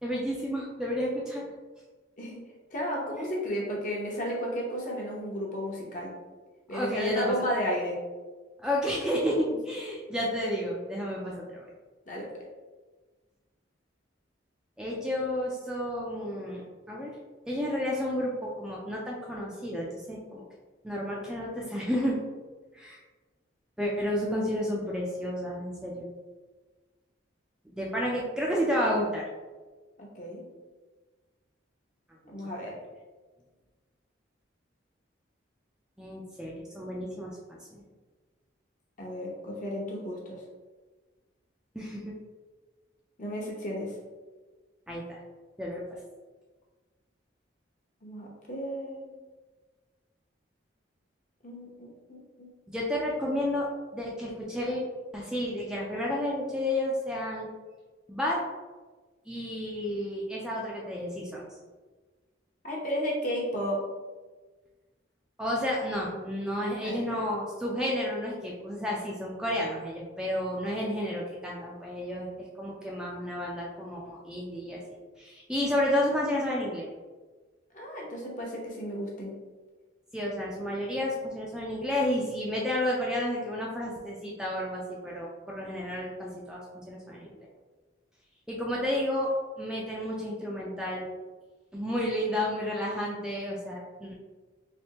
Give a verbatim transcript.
Es bellísimo, debería escuchar. Ya va, ¿cómo se escribe? Porque me sale cualquier cosa menos un grupo musical. Me, me Ok, sale ya te una paso. copa de aire. Ok, ya te digo, déjame pasar otra vez. Dale, pues. Ellos son, a ver, ellos en realidad son un grupo como no tan conocido, entonces como que normal que no te salgan. Pero, pero sus canciones son preciosas, en serio. De pana que creo que sí te va a gustar. Ok. Vamos a ver. En serio, son buenísimas sus canciones. A ver, confiar en tus gustos. No me decepciones. Ahí está, ya lo pasé. Vamos a ver. Yo te recomiendo de que escuché así, de que las primeras que escuché de ellos sean Bad y esa otra que te dije, Seasons. Ay, pero es de K-pop. O sea, no, no es, ellos no, su género no es K-pop, o sea, sí son coreanos ellos, pero no es el género que cantan, pues ellos es como que más una banda como indie y así. Y sobre todo sus canciones son en inglés. Ah, entonces puede ser que sí me gusten. Sí, o sea, en su mayoría sus canciones son en inglés y si meten algo de coreano es de que una frasecita o algo así, pero por lo general casi todas sus canciones son en inglés. Y como te digo, meten mucho instrumental, muy linda, muy relajante, o sea,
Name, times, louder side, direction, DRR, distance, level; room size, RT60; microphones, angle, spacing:
voice 1, 0.0-1.4 6.7-7.3 8.6-11.7 14.8-17.1 17.5-20.4 20.8-22.2 22.7-23.0 23.8-26.1 27.7-29.3 36.0-37.8 41.7-42.1 44.9-45.2 45.6-46.0 52.7-54.8 55.1-57.5 58.1-58.4 59.3-61.5 65.4-72.3 72.6-74.8 75.2-76.8 80.1-86.6 86.9-87.3 88.5-89.3 89.6-91.1 91.7-94.1, left 1 dB, 5° right, -4 dB, 0.4 m, -31 dB
voice 2, 2.7-6.1 6.7-8.0 9.4-9.6 12.1-12.3 30.0-30.4 32.3-32.7 39.0-40.4 43.2-43.9 48.0-49.1 51.4-52.5 62.6-63.8 66.8-67.2 77.7-79.3, equal, 45° left, -2 dB, 0.8 m, -33 dB
3.4 x 3.1 x 2.8 m, 1.3 s
head